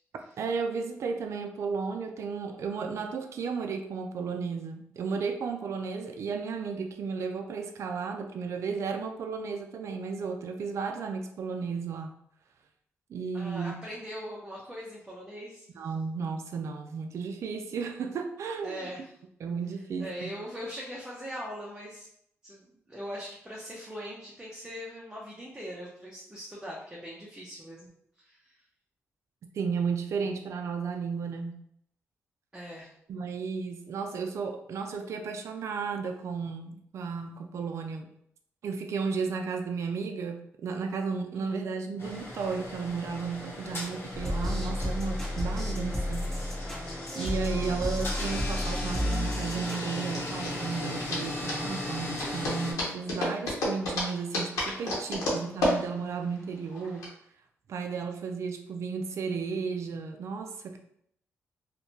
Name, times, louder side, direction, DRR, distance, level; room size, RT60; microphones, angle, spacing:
voice 1, 0.4-12.1 13.1-13.8 15.8-18.9 19.4-20.3 29.5-31.6 33.1-38.2 38.6-46.4 46.7-46.8 47.1-57.1 57.7-60.8, right 5 dB, 65° right, 5 dB, 0.3 m, -34 dB
voice 2, 13.3-15.6 18.6-19.1 20.0-22.1 22.4-27.9 28.2-28.5 32.5-32.9 41.3-41.6, equal, 15° right, -4 dB, 0.6 m, -41 dB
sound 1, 42.0-52.7, left 1 dB, 50° left, 0.9 m, -37 dB
sound 2, 44.1-49.8, left 1 dB, 10° left, 1.2 m, -32 dB
sound 3, 48.4-57.1, left 1 dB, 90° left, 0.8 m, -32 dB
2.7 x 2.2 x 2.7 m, 0.70 s
cardioid pair, 70°, 5 cm